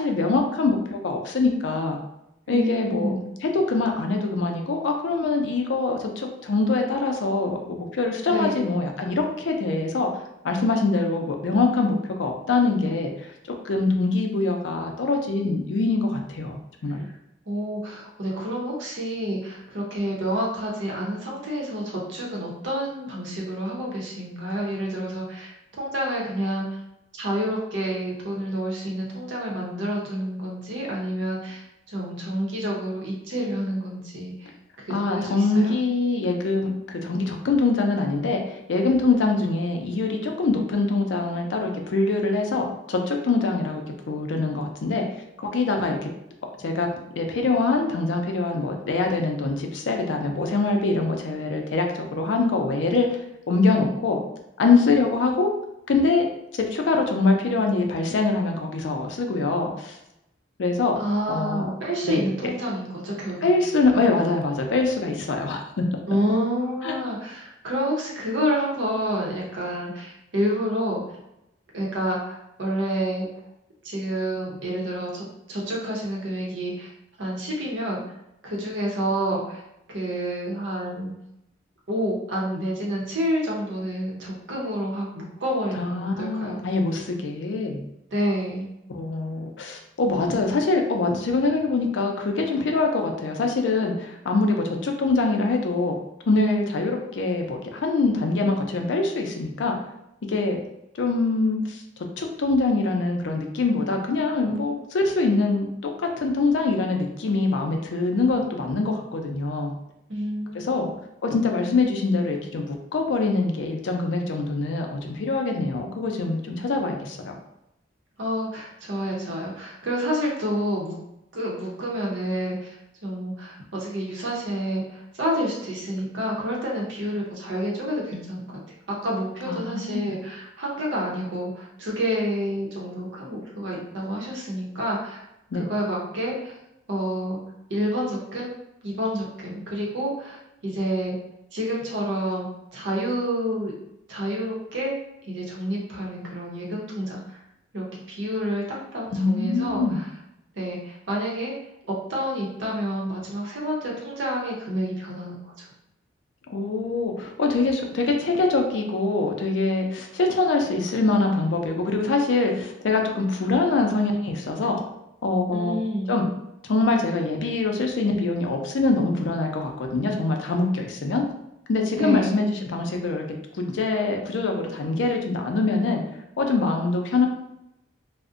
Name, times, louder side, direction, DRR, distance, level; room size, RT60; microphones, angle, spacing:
voice 1, 0.0-2.0 2.5-10.1 10.4-13.1 13.6-16.6 16.8-17.0 34.9-45.0 45.4-46.1 46.6-46.9 47.2-53.2 53.5-54.2 54.6-55.5 55.9-56.3 56.5-59.9 60.6-61.0 61.3-61.7 62.0-62.3 63.4-65.8 66.8-66.9 85.8-87.8 88.9-96.0 96.3-99.8 100.3-100.6 101.0-101.8 102.2-105.7 106.0-109.7 110.5-110.9 111.2-117.4 129.5-130.1 135.5-135.7 149.1-150.0 156.5-164.8 165.2-165.8 166.1-166.3 166.7-171.2 171.7-173.2 173.6-176.0 176.4-177.3, left 3 dB, 80° left, 3 dB, 0.4 m, -24 dB
voice 2, 2.5-3.3 8.3-8.6 17.5-26.7 27.1-34.5 34.8-35.7 61.0-63.6 66.1-71.0 71.7-73.3 73.8-76.9 77.2-78.0 78.4-79.6 79.9-81.1 81.9-86.6 88.1-88.7 110.1-110.9 118.2-121.0 121.3-122.7 123.0-128.6 128.9-135.2 135.5-136.5 136.9-137.4 137.7-138.5 138.8-141.2 141.5-143.7 144.1-144.9 145.3-147.4 147.7-150.0 150.6-151.5 151.9-155.7 165.5-166.1 172.0-172.3, equal, 80° right, -3 dB, 0.7 m, -28 dB
2.5 x 2.0 x 2.4 m, 0.85 s
head